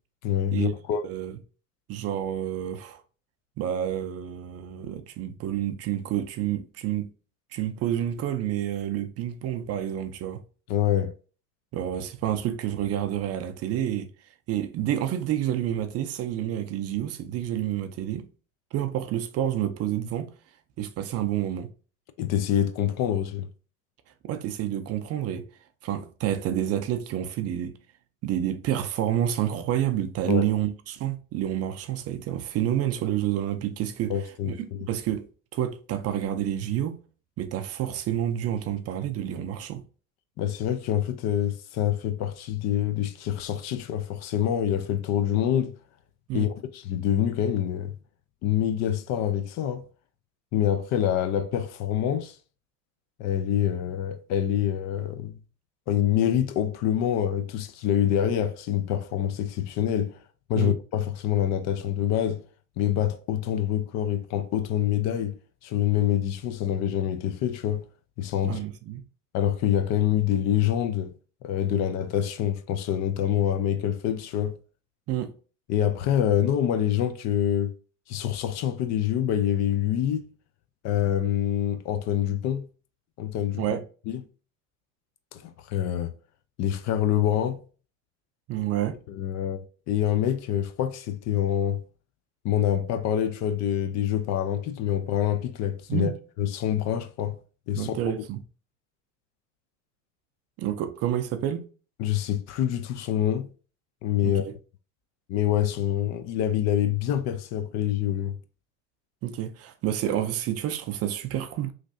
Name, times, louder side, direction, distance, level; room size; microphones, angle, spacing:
voice 1, 0.2-1.0 10.7-11.1 22.2-23.5 30.3-30.4 34.1-34.9 40.4-45.7 46.3-47.9 48.4-49.8 50.5-52.4 53.2-55.4 55.9-60.2 60.5-62.4 62.8-65.4 65.6-67.8 68.2-68.6 69.3-71.1 71.4-74.5 75.7-77.7 78.1-80.3 80.8-82.7 83.2-83.6 84.1-84.2 85.3-86.1 86.6-87.6 89.1-91.8 92.4-96.1 96.4-97.4 97.7-98.0 102.0-103.5 104.0-104.5 105.3-108.3, left 10 dB, 45° left, 0.4 m, -26 dB
voice 2, 1.9-3.0 3.6-7.1 7.5-10.4 11.7-14.1 14.5-18.3 18.7-20.3 20.8-21.7 24.2-25.5 25.8-27.7 28.2-34.2 34.4-35.3 35.5-37.0 37.4-39.8 46.3-46.5 60.5-60.8 68.4-69.0 75.1-75.3 83.6-83.8 88.5-89.0 95.9-96.2 97.8-98.4 100.6-101.7 104.2-104.5 109.2-111.7, right 11 dB, 40° right, 0.5 m, -29 dB
3.2 x 2.5 x 2.6 m
hypercardioid pair, 85°, 40 cm